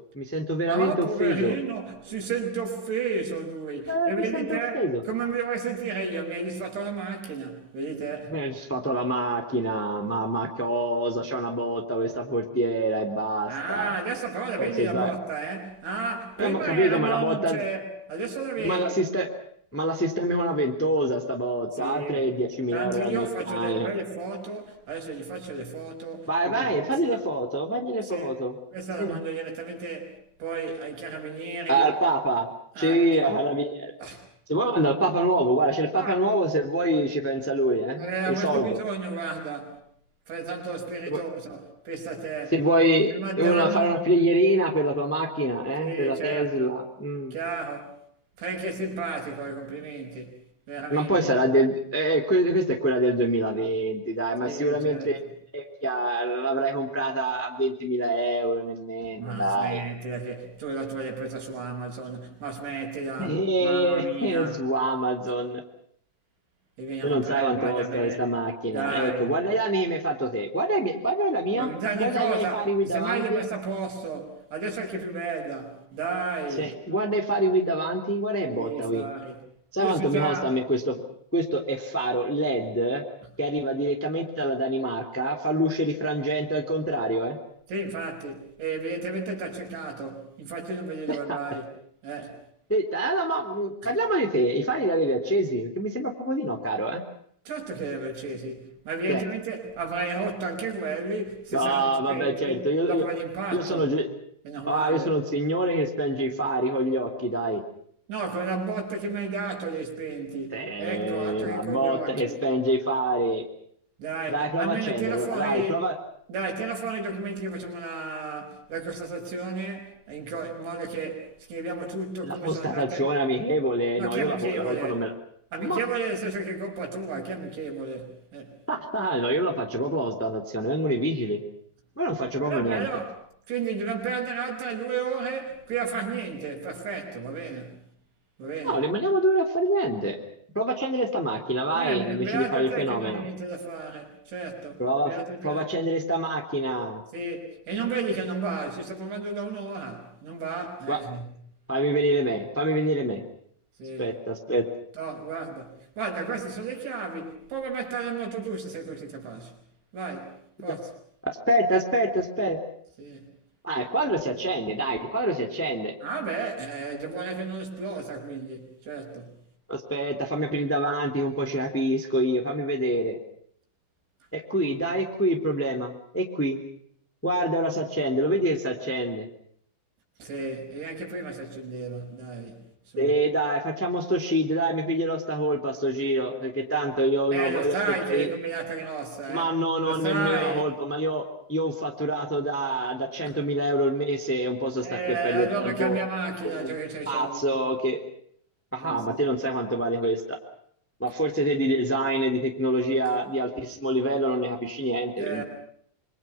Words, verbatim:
Mi sento Ah, veramente offeso. poverino, si sente offeso lui. E Eh, mi vedi sento te offeso. come mi vuoi sentire io? Mi hai disfatto la macchina, vedi Mi te? hai sfatto la macchina, ma, ma cosa? C'è una botta questa portiera e Ah, basta. adesso però la Poi vedi sei la sbagliato. botta, eh? Ah, Eh, ma ho prima capito, ma la eravamo, botta... cioè, adesso la Ma la, vedi. siste- ma la sistemi con una ventosa sta botta, altre Sì, diecimila euro tanto al io faccio delle belle meccanico. foto, adesso gli faccio le foto, Vai, così vai, fagli le questa, foto, fagli le sì, foto. questa la Sì. mando direttamente poi ai Al carabinieri. Papa, Ah, sì, alla carabinieri. Se vuoi manda al Papa nuovo, guarda, c'è il Papa ah, nuovo, se vuoi ci pensa lui, eh? eh, avresti Risolvo. bisogno, guarda, fai tanto spiritoso, pensa a Se te. vuoi Prima una- fare una dell'anno, preghierina per la tua macchina, eh? Per sì, la certo, Tesla. mm. chiaro. Fai anche simpatico, eh, complimenti, Ma poi sarà veramente. del... eh, que- questa è quella del duemilaventi, dai, ma Sì, certo. sicuramente vecchia, l'avrai comprata a ventimila euro nemmeno, Ma dai. smettila che tu la tua l'hai presa su Amazon, ma smettila, mamma E su mia, Amazon. e Tu veniamo a non sai quanto prendere da costa questa me. macchina. Ecco, Dai, guarda la mia mi hai fatto te. Guarda, che- guarda la mia, novità di guarda i miei fari cosa? qui Semmai l'hai messa a davanti. posto, adesso è anche più bella, dai, Sì, guarda i fari qui davanti, guarda che sì, botta qui. fai. Sai Io so quanto mi costa a me già, questo? Questo è faro L E D che arriva direttamente dalla Danimarca, fa luce rifrangente al contrario, eh? sì, infatti, e evidentemente ti ha cercato, infatti non vedi dove vai, eh. Sì, ah, no, ma mm, parliamo di te, i fari li avevi accesi? Perché mi sembra proprio di no, caro, eh? Certo che li avevo accesi, ma Cioè, evidentemente avrai rotto anche quelli se saranno no, vabbè, certo, spenti io, dopo io- io sono, l'impatto, ge- è ah, io sono normale. il signore che spenge i fari con gli occhi, dai. No, con la botta che mi hai dato li hai spenti, ecco, Eh, altro che la con gli botta che occhi. spenge i fari. Dai, Dai, prova a almeno tira accenderlo, dai, fuori, prova. dai, tira fuori i documenti che facciamo la, la constatazione, in, co- in modo che scriviamo tutto La come sono constatazione andate. amichevole, Ma no, che io la, co- la cosa non me amichevole? la... Ma... Amichevole nel senso che è colpa tua, che amichevole? Eh. Ah, ah, no, io la faccio proprio la constatazione, vengono i vigili. Ma non faccio proprio niente. Davvero? Quindi dobbiamo perdere altre due ore qui a far niente, perfetto, va bene, va No, bene. rimaniamo dove a fare niente. Prova a accendere sta macchina, vai, Eh, invece di beato fare il te che non hai fenomeno. niente da fare, certo, Prova, beato prova a te. accendere sta macchina. Sì, e non vedi che non va, ci sto provando da un'ora, non va? Gua- Eh, Fammi venire me, fammi venire me. sì. Aspetta, aspetta. No, guarda, guarda, queste sono le chiavi, prova a mettere in moto tu se sei così capace. Vai, forza. Aspetta, aspetta, aspetta. Sì. Ah, il quadro si accende, dai, il quadro si accende. Ah beh, eh, devo che non esplosa quindi, certo. Aspetta, fammi aprire davanti, che un po' ci capisco io, fammi vedere. È qui, dai, è qui il problema. È qui. Guarda, ora si accende, lo vedi che si accende? Sì, e anche prima si accendeva, dai, su. E dai, facciamo sto shit, dai, mi piglierò sta colpa sto giro, perché tanto io, Eh, io lo voglio sai che è aspettare. combinata grossa, Ma eh? no, Lo non nemmeno la sai? colpa, ma io, io ho un fatturato da, da centomila euro al mese e un po' so sta qui a Eh, perdere allora cambia tempo con macchina, già che un c'hai i soldi. pazzo che... Eh Ah, ma te sì. non sai quanto vale questa. Ma forse te di design e di tecnologia di altissimo livello non ne capisci niente, quindi... Eh,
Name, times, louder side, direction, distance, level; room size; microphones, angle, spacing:
voice 1, 0.1-1.5 3.9-5.0 8.3-13.9 14.6-15.1 16.4-17.7 18.6-19.3 19.7-23.9 26.3-28.6 29.0-29.2 31.7-32.5 32.8-33.9 34.5-38.8 41.1-41.2 42.5-47.3 50.9-55.2 55.5-59.8 63.2-65.6 67.0-73.5 76.6-79.1 79.7-81.0 81.3-83.0 83.4-87.4 91.1-91.2 92.7-97.0 99.1-99.2 101.5-103.0 103.5-104.1 104.6-107.6 110.5-113.4 114.3-115.9 122.2-125.1 125.6-125.8 128.7-131.4 132.0-132.9 138.6-140.2 140.5-143.3 144.8-145.1 145.4-147.0 150.9-151.0 151.7-153.2 154.0-154.6 160.7-160.8 161.2-162.6 163.6-165.9 169.7-173.2 174.3-176.6 177.2-179.3 183.0-188.3 189.3-196.0 196.4-196.8 197.0-198.0 198.7-200.4 201.0-205.4, right 1 dB, 5° left, 2.2 m, -26 dB
voice 2, 0.7-8.4 13.5-19.0 21.8-22.3 22.7-27.2 27.9-28.3 28.7-31.9 32.8-33.3 34.0-34.2 35.9-36.2 38.0-39.8 40.3-42.5 43.1-43.9 45.8-46.7 47.3-48.0 48.4-50.4 50.7-51.2 54.4-55.1 59.2-64.6 66.8-68.2 68.7-69.4 71.5-76.7 78.5-79.4 79.8-80.5 87.7-91.7 92.0-92.4 97.5-102.6 102.9-103.9 104.5-105.1 108.1-112.4 114.0-115.9 116.3-123.1 124.0-125.0 125.5-128.6 132.4-133.2 133.5-137.8 138.4-138.8 141.7-145.6 147.1-151.3 153.8-154.0 155.0-159.5 159.9-160.4 160.6-160.9 163.0-163.3 166.0-169.3 180.2-182.6 182.9-183.1 187.3-189.5 189.8-190.7 194.8-197.4 198.8-199.4 205.2-205.4, right 4 dB, 70° right, 8.0 m, -32 dB
26.5 x 25.5 x 5.9 m
omnidirectional pair, 5.5 m